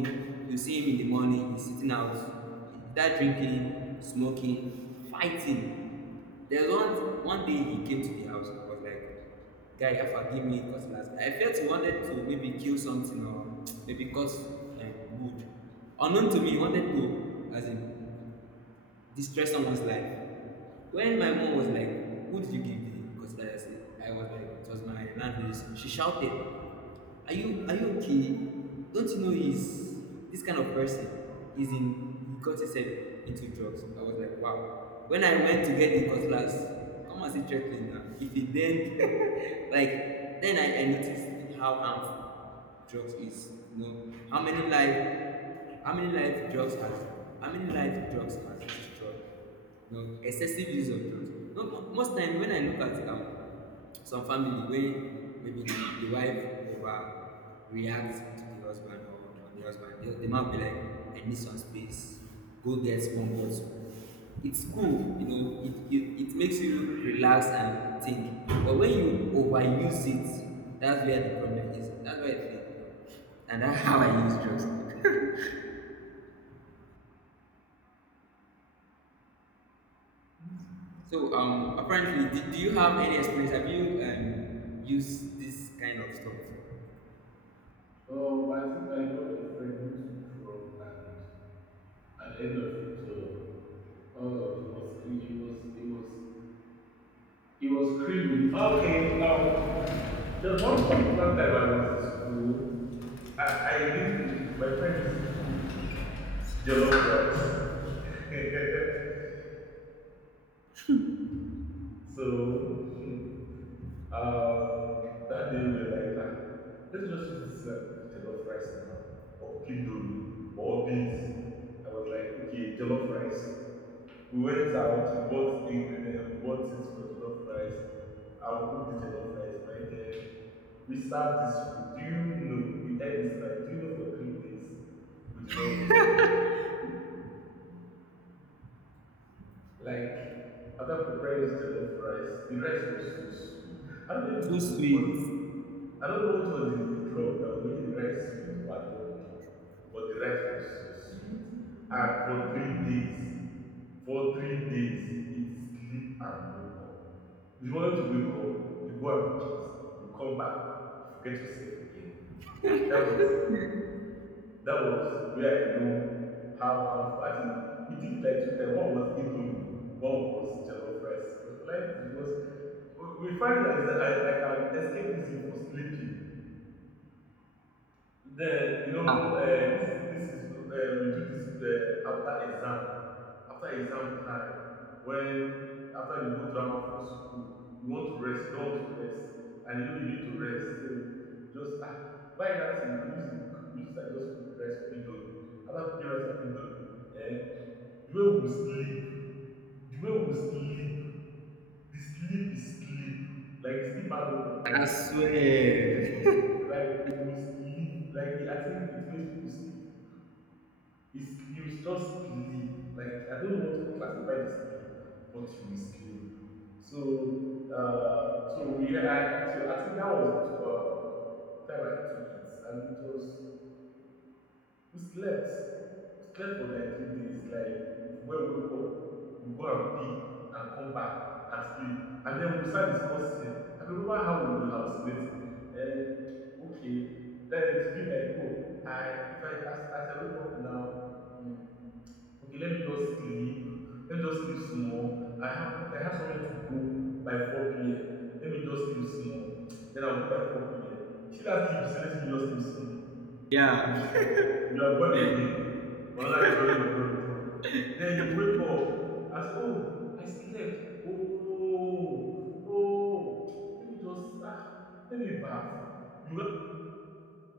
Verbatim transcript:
You see him in the morning, he's sitting out, either drinking, smoking, fighting. There's one one day he came to the house. I was like, guy, I forgive me because last I felt he wanted to maybe kill something or maybe cause um, wood. Unknown to me, he wanted to as in distress someone's life. When my mom was like, who did you give the because I said I was like, it was my landlady. She shouted, Are you are you okay? Don't you know he's this kind of person? He's in he got himself into drugs. I was like, wow. When I went to get the cutlass, come and see threatening now. If he then like then I, I noticed how harmful drugs is. You know, how many life how many life drugs has how many life drugs has destroyed. You know, excessive use of drugs. No, no, most time when I look at um, some family where maybe the, the wife over reacts to the husband or on the husband, they, they might be like, I need some space, go get one bottle. It's cool, you know, it, it, it makes you relax and think. But when you overuse it, that's where the problem is. That's why I think. And that's how I use drugs. So, um, apparently, do, do you have any experience? Have you um, used this kind of stuff? So I think I got a friend from and at the end of it, uh, oh, it was it was it was it was creamy. Okay, now the one particular time I was in school, I I did my friend jollof rice. So uh, that day we were like, ah, let's just use this uh, jollof rice now, or kindomi, or beans. I was like, okay, jollof rice. We went out, bought the ingredient, bought it for jollof rice. I'll cook the jollof rice right there. We served this food. Do you know? We ate this like, do you know for three days? We did not like other preparing this jollof rice. The rice was so sweet. I don't even Too know sweet. what I don't know what was in the crop that was making the rice sweet, but but the rice was so sweet. And for three days, for three days, it sleep and wake up. If you wanted to wake up, you go and eat, you come back, you forget yourself again. That was that was where I know how how I think we did like two times. One was Indomie, one was jollof rice. It was like it was we we find that is that I, I can escape this for sleeping. Then you know uh, this this is uh, we do this uh, after exam after exam time when after you go drama for school you want to rest you don't want to rest and you know you need to rest so just ah why that thing you use the you use like just cook rice for indomie after cooking rice for indomie eh the way we sleep the way we sleep the sleep is sleep like the sleep has no I control swear. like you will sleep like I think it makes people sleep it's you will just sleep like I don't know what to classify the sleep but you will sleep so uh so we I so I think that was uh time I took it and it was we slept we slept for like three days like when we wake up we go and pee and come back and sleep and then we start discussing I remember how we were hallucinating um okay then it be like oh I if I as as I wake up now um okay let me just sleep let me just sleep small I have I have somewhere to go by four p.m let me just sleep small then I'll go by four p.m see that sleep say let me just sleep small you Yeah. sleep you are born again another day you go return then you wake up as oh I slept oh oh let me just ah let me baff you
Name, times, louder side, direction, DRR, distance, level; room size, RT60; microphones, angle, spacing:
voice 1, 0.0-2.2 2.7-3.7 4.0-4.8 5.0-5.8 6.5-9.1 9.7-13.5 13.9-15.5 16.0-17.2 17.5-17.9 19.1-20.1 20.9-22.0 22.3-26.5 27.3-28.5 28.9-29.9 30.3-31.2 31.6-34.7 35.1-40.1 40.4-42.3 42.9-43.5 43.7-45.0 45.8-49.6 49.9-51.2 51.5-53.4 54.1-55.0 55.4-57.1 57.7-58.2 58.5-60.8 61.1-62.2 62.6-63.7 63.9-70.4 70.8-73.2 73.5-75.6 81.1-84.5 84.8-86.6 110.8-111.2 129.9-130.0 135.2-136.8 137.6-137.9 139.4-139.5 140.7-140.8 143.8-144.0 144.5-145.2 148.4-148.7 151.1-152.2 152.7-153.0 162.3-163.7 179.1-179.3 204.6-206.7 253.5-254.7 255.1-255.3 256.2-256.8 257.6-258.7, right 3 dB, 75° right, 6 dB, 0.7 m, -30 dB
voice 2, 80.4-80.7 88.1-89.9 90.4-91.2 92.2-93.3 94.1-96.0 97.6-99.7 100.4-102.7 103.4-105.6 106.6-107.5 108.0-109.0 112.1-112.7 113.0-113.2 114.1-115.0 115.3-116.3 116.9-117.8 118.1-119.0 119.4-120.2 120.6-121.1 121.8-123.4 124.3-126.7 126.9-127.8 128.4-130.2 130.9-134.6 135.3-135.9 136.8-137.0 139.8-140.2 140.8-145.1 146.0-149.4 149.9-150.9 151.2-151.4 151.9-153.1 154.1-155.1 155.3-155.4 155.8-156.9 157.6-158.5 158.9-159.3 160.0-160.6 161.2-162.1 162.9-163.2 164.6-166.0 166.6-167.6 167.9-169.7 170.0-172.3 173.0-176.1 178.2-182.9 183.5-184.5 185.0-185.5 185.9-186.8 187.3-187.5 187.8-189.1 189.6-191.0 191.5-192.0 192.4-193.4 193.7-194.3 194.6-195.2 195.7-196.7 197.1-197.4 198.1-199.0 199.9-200.9 201.9-203.1 203.6-204.9 206.7-207.4 207.6-209.5 211.1-212.6 213.0-214.8 215.3-216.2 216.9-217.4 217.7-220.3 220.6-221.0 221.7-222.0 222.3-223.2 224.9-225.5 226.3-227.7 228.0-228.9 229.4-230.1 230.5-231.1 231.5-232.0 232.2-233.5 233.8-235.3 235.7-236.1 236.6-237.1 237.5-238.6 238.8-240.9 241.4-241.6 242.5-243.6 244.1-245.1 245.4-246.9 247.3-248.1 248.4-249.5 249.9-251.0 251.3-253.0 253.8-254.0 254.7-255.6 256.2-257.4 258.0-258.9 259.3-259.9 260.2-260.7 261.0-262.2 262.7-263.3 263.8-264.6 265.1-265.6 266.2-266.4, equal, 5° right, -5 dB, 1.7 m, -32 dB
Sliding door, 98.0-109.4, left 1 dB, 65° left, 1.2 m, -37 dB
13.5 x 7.0 x 5.1 m, 2.8 s
head